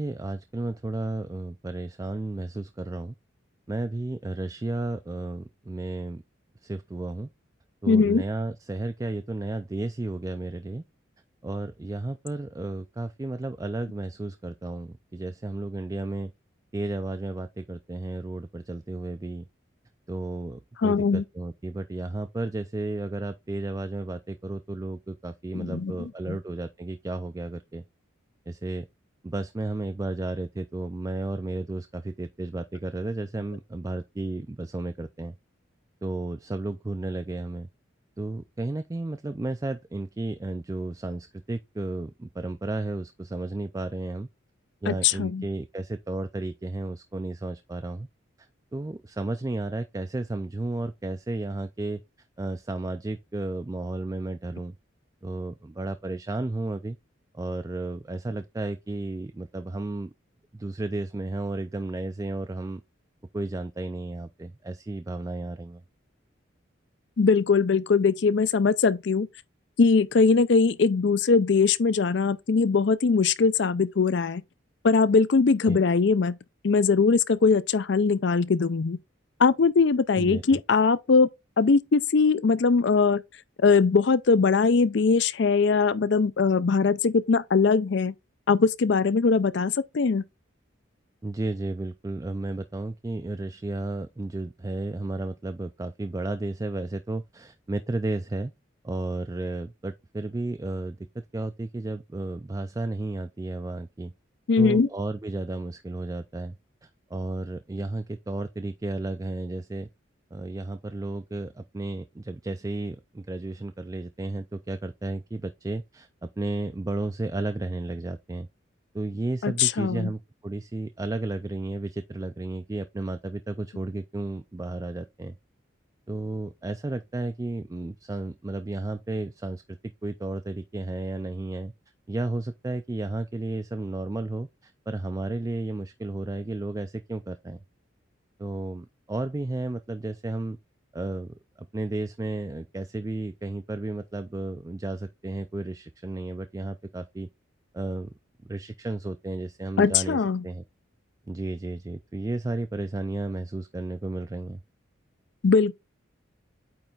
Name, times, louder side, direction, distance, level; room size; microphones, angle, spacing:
voice 1, 0.0-3.2 3.7-6.2 6.6-7.3 7.8-10.8 11.4-16.3 16.7-19.4 20.1-27.8 28.5-28.9 29.2-35.4 36.0-37.7 38.2-44.3 44.8-48.1 48.7-52.0 52.4-54.8 55.2-57.0 57.3-60.1 60.5-62.8 63.3-65.8 75.6-75.8 80.2-80.4 91.2-98.5 98.8-104.1 104.6-106.6 106.8-109.9 110.3-118.5 118.9-125.4 126.1-131.7 132.1-137.6 138.4-140.6 140.9-147.3 147.7-148.1 148.4-150.6 151.3-154.6, right 2 dB, 20° right, 0.3 m, -33 dB
voice 2, 7.9-8.2 20.8-21.2 25.5-26.4 44.9-45.4 67.2-69.3 69.8-74.4 74.8-76.3 76.6-79.0 79.4-81.3 81.6-83.2 83.6-88.1 88.5-90.2 104.5-104.9 119.4-120.1 149.8-150.4 155.4-155.7, left 4 dB, 65° left, 0.5 m, -21 dB
8.7 x 3.3 x 3.9 m
head